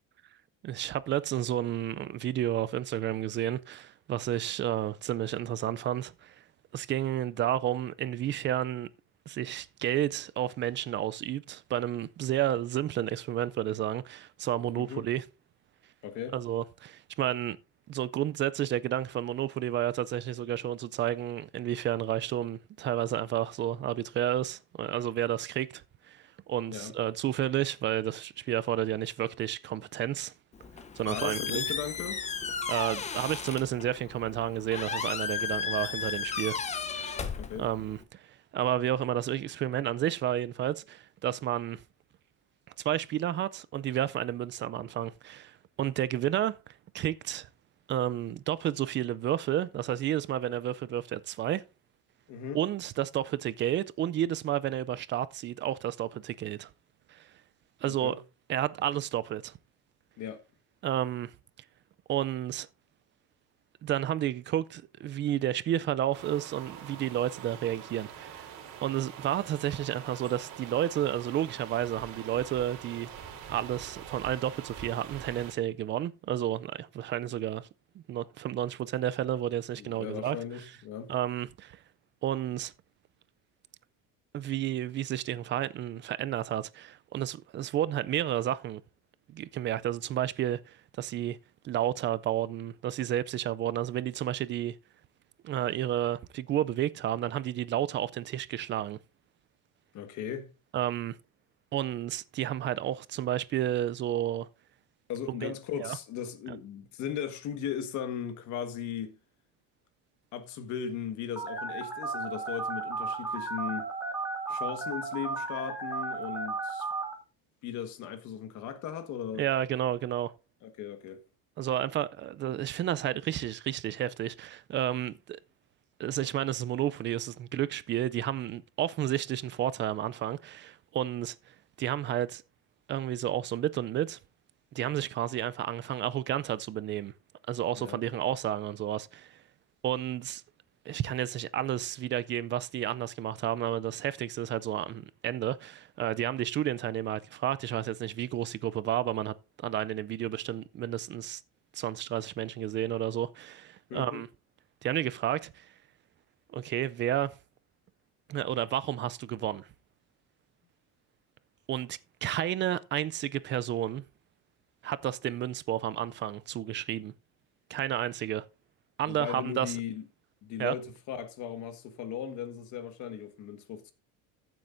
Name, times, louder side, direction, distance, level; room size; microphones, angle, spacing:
voice 1, 0.6-6.3 6.7-8.9 9.3-15.2 16.3-17.6 17.9-30.3 31.0-31.6 32.7-36.6 36.9-37.2 37.6-38.2 38.5-41.8 42.8-46.6 46.9-47.5 47.9-51.6 52.5-56.7 57.1-57.3 57.8-58.1 58.5-59.5 60.8-61.3 62.1-62.7 63.8-68.5 68.8-73.1 73.5-77.7 78.1-80.4 81.1-81.8 82.2-82.7 84.3-88.8 89.3-91.4 91.6-94.8 95.4-99.0 100.7-101.2 101.7-104.5 105.4-105.5 105.8-106.0 106.5-106.6 119.4-120.3 121.6-125.4 126.0-131.4 131.8-132.4 132.9-134.2 134.7-137.1 137.5-139.4 139.8-140.4 140.9-151.4 151.7-154.3 154.8-155.7 156.5-157.3 158.3-159.7 161.7-164.0 164.8-167.1 167.7-168.4 169.0-169.7 170.6-170.7, right 12 dB, 35° right, 0.4 m, -31 dB
voice 2, 16.0-16.4 26.7-26.9 31.1-32.2 37.3-37.7 52.3-52.6 57.9-58.2 60.2-60.4 79.8-81.1 99.9-100.5 105.1-109.2 110.3-113.9 114.5-116.9 117.6-119.4 120.6-121.2 137.8-138.0 153.9-154.2 169.0-170.0 170.4-173.9, left 8 dB, 60° left, 1.5 m, -37 dB
Squeak, 30.5-38.0, left 6 dB, 20° left, 0.8 m, -35 dB
sound 1, 66.1-75.5, right 8 dB, 70° right, 2.5 m, -45 dB
Telephone, 111.4-117.1, right 3 dB, 10° right, 2.0 m, -34 dB
14.0 x 7.6 x 2.6 m
cardioid pair, 145°, 34 cm